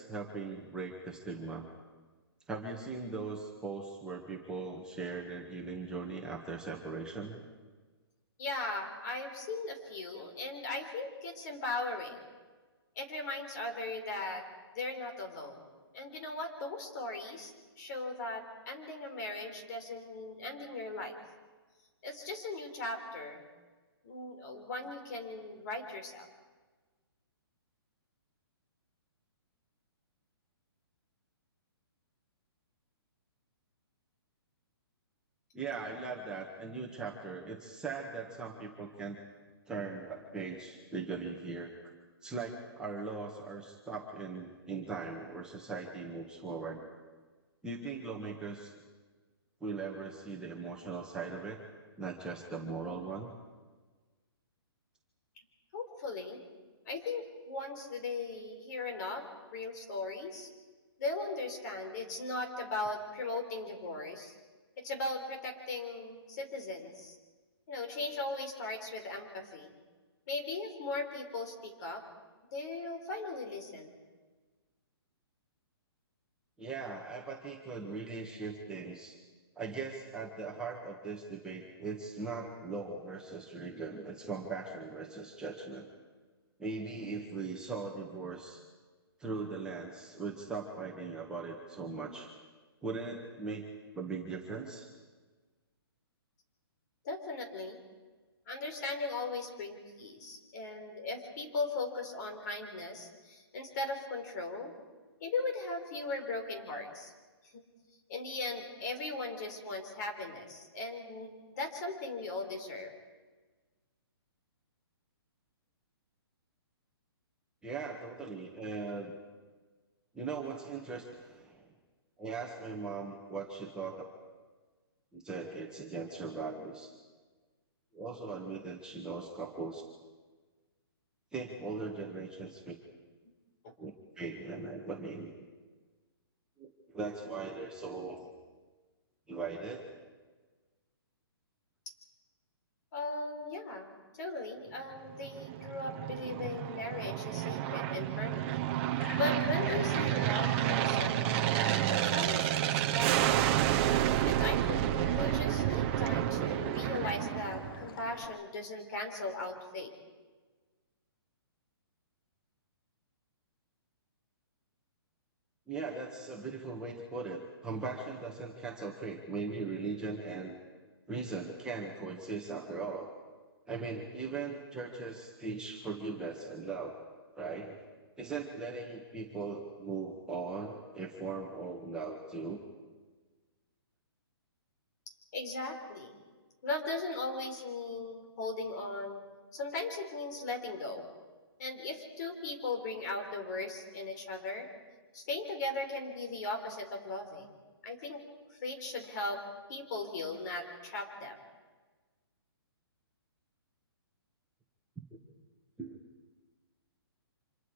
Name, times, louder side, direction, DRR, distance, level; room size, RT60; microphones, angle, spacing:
voice 1, 0.0-1.7 2.5-7.4 35.5-39.2 39.7-41.9 42.2-46.8 47.6-48.7 49.6-51.6 52.0-53.3 76.6-79.2 79.6-85.9 86.6-88.6 89.2-92.3 92.8-93.7 94.0-94.9 117.6-119.1 120.1-121.7 122.2-124.0 125.1-126.9 127.9-129.8 131.3-132.7 133.8-135.3 136.6-138.3 139.3-139.8 165.7-170.6 171.1-173.1 173.7-177.0 177.4-177.8 178.2-182.6 205.8-206.0, right 4 dB, 5° right, -2 dB, 1.7 m, -39 dB
voice 2, 8.4-12.3 13.0-14.5 14.7-15.6 15.9-21.1 22.0-23.4 24.0-26.3 55.7-56.4 56.9-59.3 59.5-60.5 61.0-64.3 64.8-67.2 67.7-69.7 70.3-72.0 72.5-74.0 97.0-97.8 98.5-104.8 105.2-107.1 107.5-107.6 108.1-112.9 142.9-148.6 149.1-151.6 151.9-153.6 154.2-159.9 185.3-186.1 186.6-189.2 189.5-191.1 191.6-194.7 195.1-197.5 197.8-198.2 198.6-199.4 199.7-201.4, left 2 dB, 45° left, 5 dB, 4.1 m, -38 dB
Aircraft, 145.2-158.0, right 12 dB, 30° right, 0.9 m, -30 dB
sound 1, 149.0-158.4, left 7 dB, 60° left, 1.2 m, -46 dB
29.5 x 26.0 x 5.0 m, 1.4 s
hypercardioid pair, 155°, 13 cm